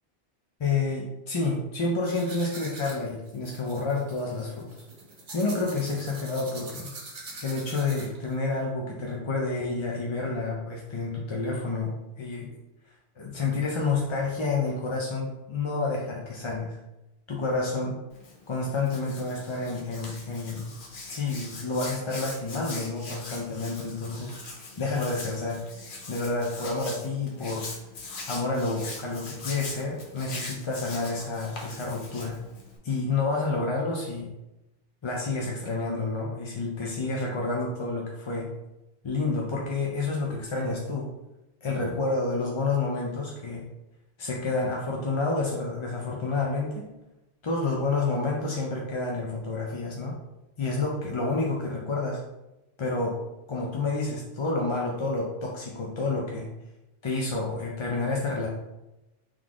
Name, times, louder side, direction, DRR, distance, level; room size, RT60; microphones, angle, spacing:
voice 1, 0.6-4.7 5.3-6.9 7.4-12.5 13.2-16.8 17.3-18.0 18.5-20.7 21.1-25.6 26.1-27.7 28.3-32.4 32.8-34.3 35.0-38.5 39.0-41.1 41.6-43.7 44.2-46.9 47.4-50.2 50.6-52.2 52.8-53.2 53.5-56.5 57.0-58.5, left 3 dB, 35° left, -2 dB, 0.5 m, -29 dB
sound 1, 2.1-8.3, right 2 dB, 50° right, 1.1 m, -44 dB
Hands, 18.1-32.8, left 3 dB, 55° left, 0.9 m, -42 dB
3.9 x 3.1 x 3.6 m, 0.96 s
omnidirectional pair, 1.1 m